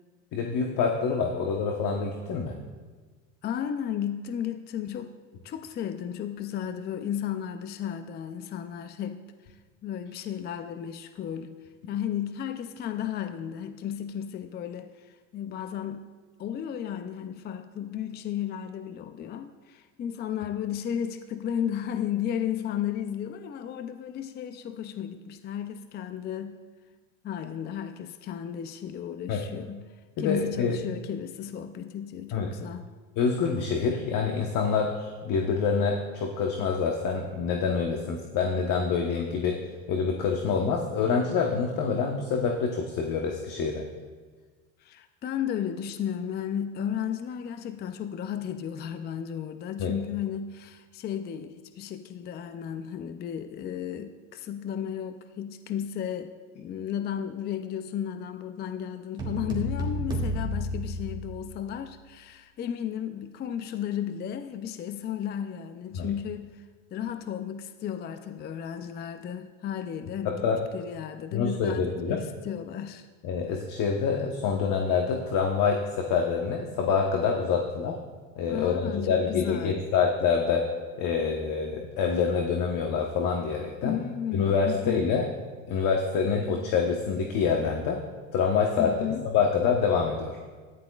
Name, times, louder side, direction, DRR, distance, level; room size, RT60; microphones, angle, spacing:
voice 1, 0.3-2.5 29.3-29.4 30.2-30.8 32.3-32.5 33.2-39.6 39.9-43.9 49.8-49.9 65.9-66.1 70.2-70.6 71.3-72.2 73.2-78.0 78.4-80.6 81.0-83.9 84.3-85.3 85.7-88.0 88.3-88.9 89.2-90.4, left 5 dB, 55° left, 2 dB, 1.1 m, -26 dB
voice 2, 3.4-5.1 5.4-11.6 11.9-16.1 16.4-26.6 27.2-29.9 30.2-32.8 44.8-66.6 66.9-73.1 78.5-79.9 83.8-85.1 88.8-89.3, left 9 dB, 25° left, 10 dB, 0.4 m, -34 dB
sound 1, 59.2-61.7, equal, 10° right, 2.3 m, -31 dB
14.0 x 11.0 x 2.4 m, 1.4 s
supercardioid pair, 105°, 38 cm